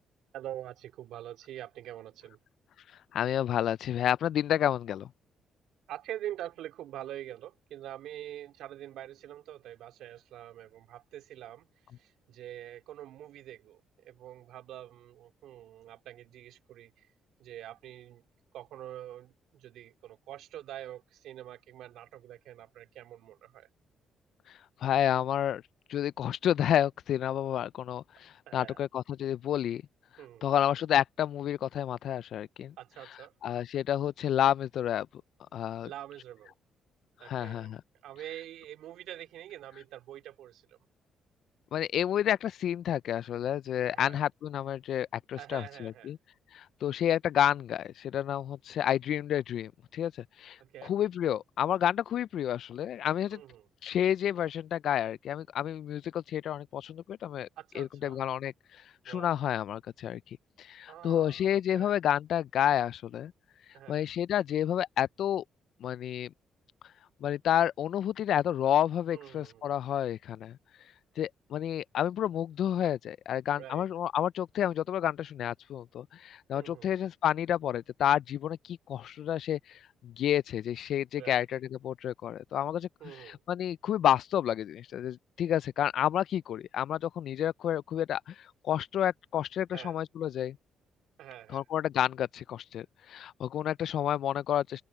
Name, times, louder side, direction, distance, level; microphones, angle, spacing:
voice 1, 0.3-2.4 5.9-11.7 12.0-17.1 17.4-18.3 18.5-23.7 28.5-28.8 30.2-30.5 32.8-33.3 35.8-36.5 37.2-37.8 38.0-40.8 43.9-44.2 45.4-46.1 50.6-50.9 53.3-53.6 57.6-58.3 59.1-59.4 60.9-61.9 63.7-64.1 69.1-69.6 73.6-73.8 76.5-76.9 81.2-81.4 83.0-83.4 89.7-90.0 91.2-91.6, right 12 dB, 85° right, 3.9 m, -45 dB
voice 2, 3.1-5.1 24.8-25.6 25.9-29.8 30.4-32.7 33.4-35.1 35.5-35.9 37.2-37.8 41.7-46.2 46.5-50.1 50.4-53.4 53.8-57.5 57.7-63.3 63.9-65.4 65.8-66.3 67.2-70.6 71.2-90.6 91.5-94.8, left 10 dB, 70° left, 0.4 m, -30 dB
cardioid pair, 90°, 0 cm